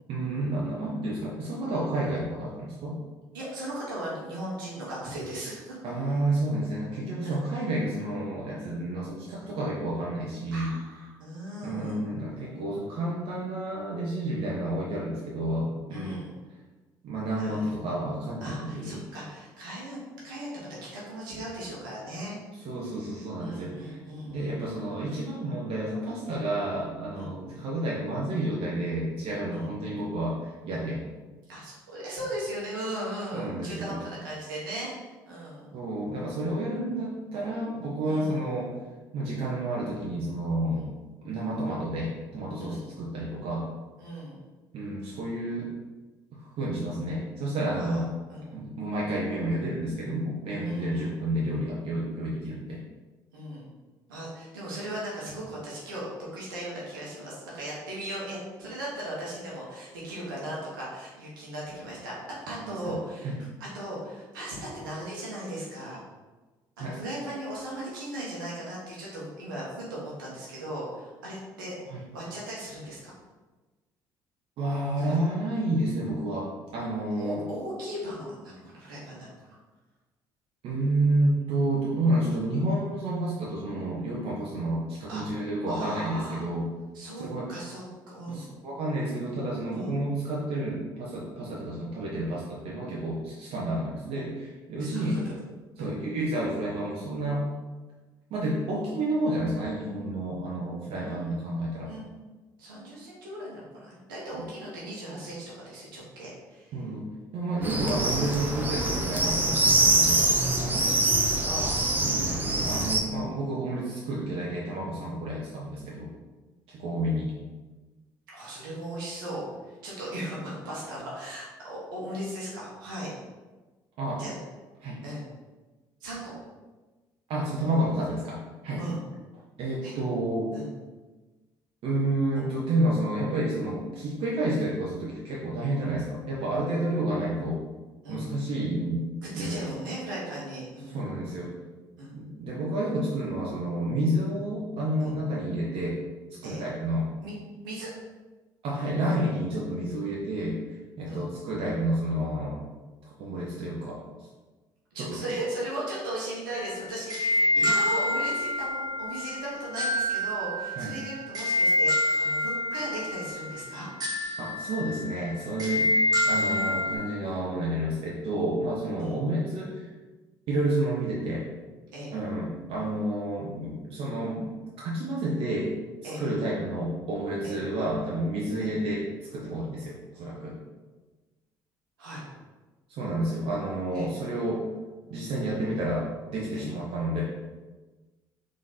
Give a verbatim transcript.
うーん、なんか、なんていうんですかね、その方は海外の方なんですか？いや、その方はに日本人の学生です。ああ、そうなんですね。結局その海外のそのやつのその企画とかがよくわかんないし、ううーーん。ん、なんか結構その簡単な電子レンジみたいなのは置いてあるんですけど、うん、うん。ま、何ワットとあかわかんあ、ないっあ、ていう。そっか。海外海外とまた規格も違うでしょうからね。そうそうそう、そうなんですよ。うんうんうん。で、やっぱその一番の問題はそのパスタが、あうん、の、歯応えがまずい状態で仕上がるのがうん。ほんとに僕は嫌で。あ、それそうですよね。うんうん。そうなんですよ。中途半端な感じでね。うん。そう、だからそれをやるんだったら、僕はそうん、の、ま、時間のある時にその、うん、生トマトでトマトソースをうん、作ったりとか、うん。うん、そういう風にしますね。そしたらあの、ああ、うん、もう毎回麺を茹でるんですけども、麺を茹でる10うん、分で料理が用意用意できるんで。うん。あ、でもそれはなんかすごく私今日得したような気がします。なんかやってみよう。え、それだったら私でもできるかなとかいう気になってきました。あ、ああ、そう。と、あと、パスタって長いじゃないですか。あの、はい。フライパンに収まりきんないんじゃないかなっていう、ちょっと今、ふと思ったんですけど、あれってはい。割っちゃったりするんですか？割らないですね、僕は。あお、の、大きいパンなのかな、フライパンなのかな？うーんと、どどうなんでしょう。でも日本のそのパスタとそのヨーロッパのパスタの規格のあ、違いがよくわからないんですけああ、ど、それは、そっかそっか、うん、そわかんないですけど、ただその僕うん、の使ってるパスタパスタというかその食べてるパスタっていうのは結構ススタンダードなやつで、で、うちに、そうだと。そう、ゆ唯一あるフライパンもそんな、ま、でも大きめの方じゃないですかね、日本のあのフライパンでうん、考えたら。うん。さんじゅっセンチぐらいなのかな。だいたい大きいのってにじゅうはちセンチとかですよ、直径。そうそう。でも、ま、よくある俺のオムレツみたいなそあの、まあ、僕オムレツ作るときは大体卵さんこぐらい使うんですけど、結構多めに。う。あ、それも美味しそう。ちょっと今、パスタは、お、おオムレツですか？はい。あ、じゃはい。あ、うん。さんこ。あ、その卵の数ですか。はい。うん。えーっえ、と、うん。うーんと、っていうのはその、やっぱりその、ひっくり返したりとかするときって結構大変じゃないですか。やっぱある程度量がないと難うん。しいんくっついちゃうで、もんね、フライパンに。うん。そうなんですよ。うん。で、僕がよく作るのはその、水をあの、うん。中に入れて作るえ、タイプの、み、水？あ、はい、ラーメンにちょっと水を入れて、えっと、うん。作るタイプのその、オムレツというか、ちょっと、ちょっとそれ、それもちょっと知りたいです。私、いやー、オムレツ、あん、お水入れたことないんですけど、はい。それ入れるともしかして、あの、ふっくらできたりするんですか？あ、そうですね。そういう、あの、感じのものになります。えっと、まあ、その、オうん。ムレツ、いろいろその見てて、え、うん、あの、その、かき混ぜて作え、るタイプのオムレツえ、は、多分水入れて作った方がいいんですよ、おそらく。はい。そうなんですよ。あの、え、それを実際にやってみたらできてしえ、まったので、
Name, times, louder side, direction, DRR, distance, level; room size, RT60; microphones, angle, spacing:
voice 1, 0.1-3.0 5.8-10.7 11.6-16.2 17.0-19.0 22.6-24.0 24.2-31.0 33.3-34.0 35.7-38.7 39.1-41.0 41.2-43.7 44.7-45.7 46.3-48.1 48.5-52.8 62.7-62.8 63.2-63.4 66.8-67.0 71.9-72.0 74.6-77.5 80.6-86.7 87.2-87.5 88.3-95.2 95.8-97.4 98.3-101.9 104.3-104.5 106.7-110.3 112.0-116.1 116.7-117.3 124.0-124.2 124.8-125.0 127.3-128.9 129.6-130.5 131.8-137.6 138.1-139.1 139.3-139.6 140.9-141.6 142.1-146.0 146.4-147.1 148.6-152.7 153.0-154.0 154.9-155.2 160.8-161.0 164.4-169.9 170.5-171.5 172.1-175.7 176.0-179.1 179.3-180.6 182.9-184.7 185.1-187.2, right 1 dB, 65° right, -4 dB, 0.9 m, -30 dB
voice 2, 3.3-5.8 7.2-7.4 10.5-12.0 15.9-16.3 17.4-17.6 18.4-22.4 23.4-24.4 27.1-27.3 29.5-29.7 31.5-34.9 35.3-35.7 38.0-38.4 40.8-40.9 42.6-42.9 44.0-44.4 47.8-48.0 48.3-48.5 50.6-51.2 53.3-53.6 54.1-62.1 62.5-63.3 63.7-66.0 66.8-71.7 72.1-73.1 75.0-75.1 77.2-79.6 82.3-82.4 85.1-85.2 85.7-86.4 86.9-88.5 89.7-89.9 94.8-95.2 95.8-96.0 100.9-102.0 102.6-106.7 107.6-107.7 110.6-112.9 118.3-123.1 124.2-124.4 125.0-125.2 126.0-126.3 128.8-129.0 129.8-129.9 130.5-130.7 132.3-132.4 138.0-138.3 139.2-141.0 142.0-142.1 145.0-145.1 146.4-146.6 147.2-147.3 147.6-147.9 151.1-151.2 154.9-163.9 169.0-169.2 171.9-172.1 176.0-176.2 177.4-177.5 178.6-178.7 182.0-182.2 183.9-184.1 186.5-186.7, right 1 dB, 85° right, -6 dB, 1.4 m, -37 dB
sound 1, 107.6-113.0, right 2 dB, 15° right, 0.9 m, -24 dB
sound 2, 156.5-167.0, left 1 dB, 40° right, 1.3 m, -27 dB
3.8 x 3.2 x 4.1 m, 1.2 s
hypercardioid pair, 55°, 11 cm